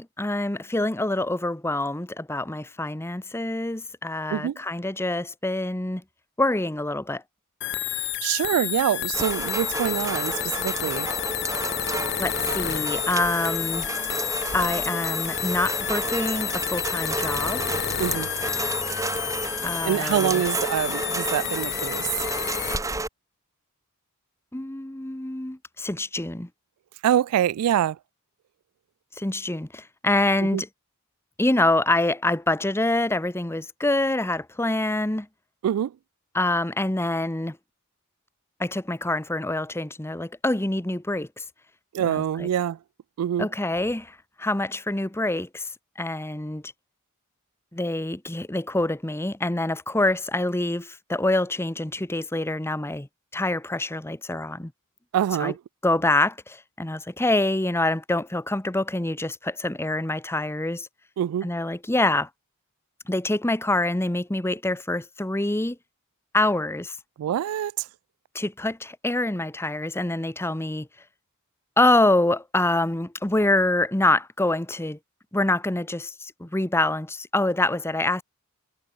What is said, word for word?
I'm feeling a little overwhelmed about my finances. Uh, Mhm. kind of just been worrying a little bit. Sure, yeah, so what's going on specifically? Let's see. Um, I am not working a full time job. Mhm. And how long Um, is, um has that been the case? mm, since June. Oh, okay, yeah. Since June, and Mhm. you know, I I budgeted. Everything was good. I had a plan. Mhm. Um, and then I took my car in for an oil change, and they're like, "Oh, you need new brakes." And I was Oh, like, yeah. Mhm. "Okay, how much for new brakes?" And they g they quoted me, and then, of course, I leave the oil change, and two days later, now my tire pressure lights are on. So Uh-huh. I go back, and I was like, "Hey, you know, I don't don't feel comfortable. Can you just put some air in my tires?" Mhm. And they're like, "Yeah." They take my car in, they make me wait there for three hours What? to put air in my tires, and then they tell me, "Oh, um, we're not going to we're not gonna just rebalance." Oh, that was it. I asked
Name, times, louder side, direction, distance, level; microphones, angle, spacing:
voice 1, 0.0-6.0 6.4-7.2 12.2-13.9 14.5-17.6 19.6-20.4 24.5-26.5 29.2-30.7 31.4-35.3 36.3-37.6 38.6-41.4 42.0-42.5 43.4-45.7 46.0-46.6 47.7-53.1 53.3-54.7 55.4-55.5 55.8-60.9 61.4-62.3 63.1-65.8 66.3-67.0 68.3-70.9 71.8-75.0 75.3-78.2, left 2 dB, 10° left, 1.0 m, -26 dB
sound 1, 7.6-22.8, left 13 dB, 55° left, 0.9 m, -30 dB
voice 2, 8.2-11.1 18.0-18.3 19.8-22.1 27.0-28.0 30.5-30.6 35.6-35.9 41.9-42.8 43.2-43.5 55.1-55.6 61.2-61.5 67.2-67.8, right 10 dB, 90° right, 0.3 m, -25 dB
Rain, 9.1-23.1, right 2 dB, 15° right, 1.4 m, -31 dB
sound 2, 12.6-19.9, left 1 dB, 75° left, 4.8 m, -48 dB
head